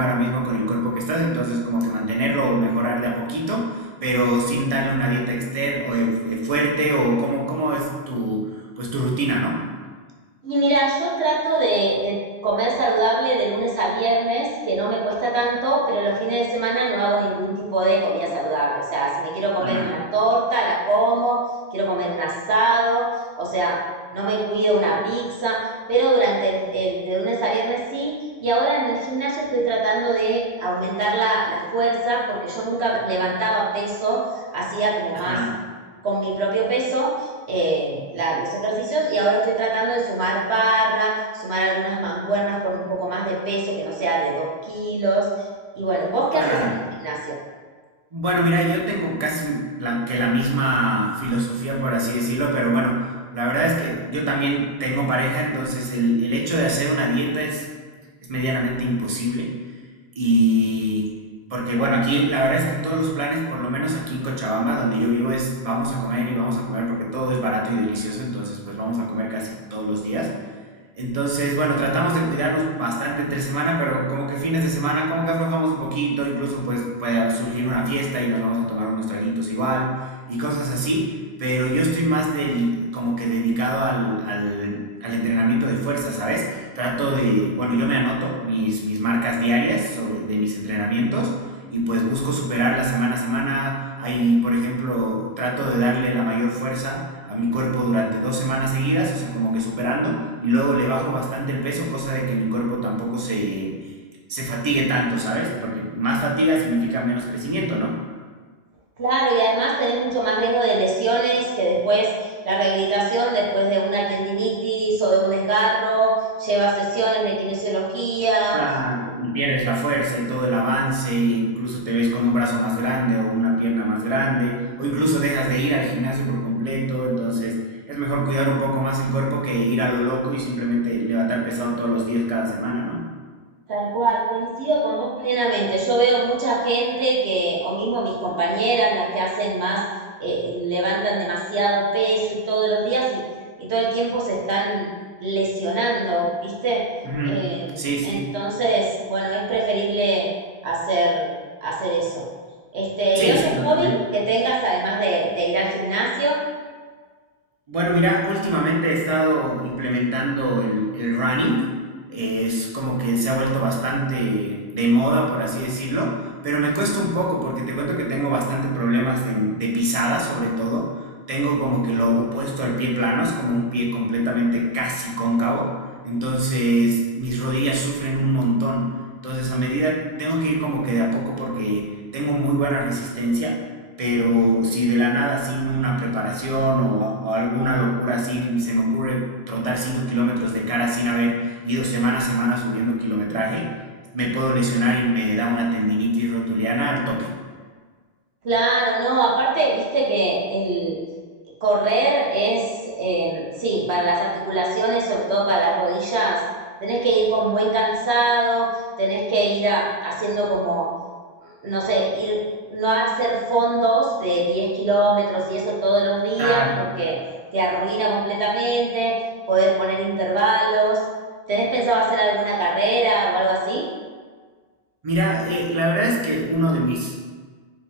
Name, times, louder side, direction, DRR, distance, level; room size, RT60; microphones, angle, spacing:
voice 1, 0.0-8.5 8.8-9.6 19.6-20.0 35.3-35.5 46.3-46.7 48.1-57.7 58.2-59.5 60.2-61.1 61.5-70.3 71.0-81.1 81.4-91.4 91.7-103.8 104.3-108.0 118.5-133.1 147.0-147.4 147.8-148.3 153.2-153.9 157.7-161.7 162.1-175.8 176.0-178.9 179.2-183.6 184.0-193.7 194.1-197.3 216.4-216.7 225.0-227.2, right 1 dB, 40° right, -2 dB, 0.6 m, -23 dB
voice 2, 10.4-12.2 12.4-21.4 21.7-23.1 23.4-23.8 24.1-25.6 25.9-28.1 28.4-34.2 34.5-35.4 36.0-45.5 45.8-47.4 109.0-118.8 133.7-139.8 140.2-143.2 143.6-144.9 145.2-146.8 147.2-150.3 150.6-151.3 151.6-152.2 152.7-156.4 198.4-201.0 201.6-206.4 206.8-208.7 209.0-210.9 211.6-212.4 212.7-217.2 217.5-219.1 219.5-221.0 221.5-223.9, right 2 dB, 85° right, -4 dB, 1.1 m, -22 dB
4.8 x 2.9 x 2.7 m, 1.5 s
omnidirectional pair, 1.1 m